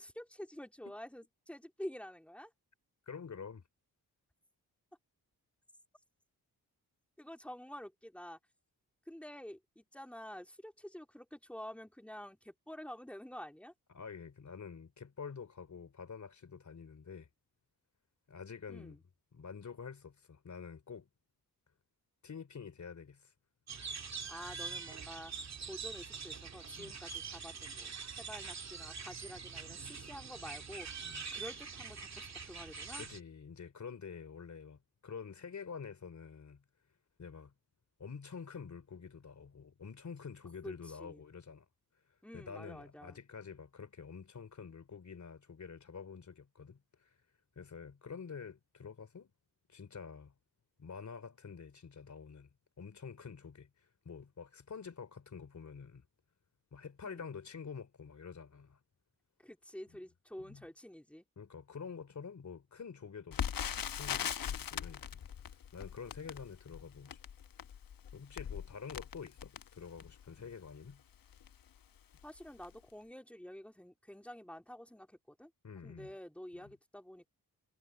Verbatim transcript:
수렵 채집을 좋아해서 채집핑이라는 거야? 그럼 그럼. 그거 정말 웃기다. 근데 있잖아, 수렵 채집을 그렇게 좋아하면 그냥 갯벌에 가면 되는 거 아니야? 아, 예, 나는 갯벌도 가고 바다 낚시도 다니는데 아직은 응. 만족을 할 수 없어. 나는 꼭 티니핑이 돼야 되겠어. 아, 너는 뭔가 도전 의식도 있어서 지금까지 잡았던 뭐 세발 낚시나 바지락이나 이런 시시한 거 말고 그럴듯한 거 잡고 싶다 그 말이구나? 그지? 이제 그런데 원래 막 그런 세계관에서는 이제 막 엄청 큰 물고기도 나오고 엄청 큰 조개들도 나오고 그렇지. 이러잖아. 근데 응, 맞아, 나는 맞아. 아직까지 막 그렇게 엄청 큰 물고기나 조개를 잡아본 적이 없거든. 그래서 그런데 들어가서 진짜 만화 같은데 진짜 나오는 엄청 큰 조개. 뭐 막 스펀지밥 같은 거 보면은 막 해파리랑도 친구 먹고 막 이러잖아. 그치, 둘이 좋은 절친이지. 그러니까 그런 것처럼 뭐 큰 조개도 막 친구 먹고 이러니까 나는 그런 세계관에 들어가 보고 싶어. 혹시 뭐 다른 것도 있어? 들어가고 싶은 세계관이나? 사실은 나도 공유해줄 이야기가 굉- 굉장히 많다고 생각했거든? 음, 근데 너 이야기 듣다 보니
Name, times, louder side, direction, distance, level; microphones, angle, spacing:
voice 1, 0.0-2.5 7.2-8.4 9.1-13.7 18.7-19.0 24.3-25.3 25.7-33.0 40.6-41.2 42.2-43.2 57.0-57.2 59.4-61.3 72.2-75.5 75.8-77.3, equal, 5° left, 3.7 m, -49 dB
voice 2, 3.1-3.7 13.9-17.3 18.3-19.0 19.3-21.1 22.2-23.3 26.7-27.0 31.0-31.2 32.9-36.6 37.2-37.5 38.0-41.7 42.3-47.1 47.6-49.3 49.7-50.3 50.8-52.5 52.8-56.1 56.7-58.8 59.9-60.0 60.4-60.7 61.4-63.5 63.9-65.2 65.5-67.2 68.1-71.0 75.6-76.1 76.5-76.7, left 6 dB, 50° left, 3.7 m, -48 dB
sound 1, 23.7-33.2, right 5 dB, 45° right, 2.4 m, -44 dB
Crackle, 63.3-70.3 70.9-71.0 71.3-71.5 72.1-72.4 72.6-72.7, left 9 dB, 65° left, 1.2 m, -40 dB
cardioid pair, 80°, 37 cm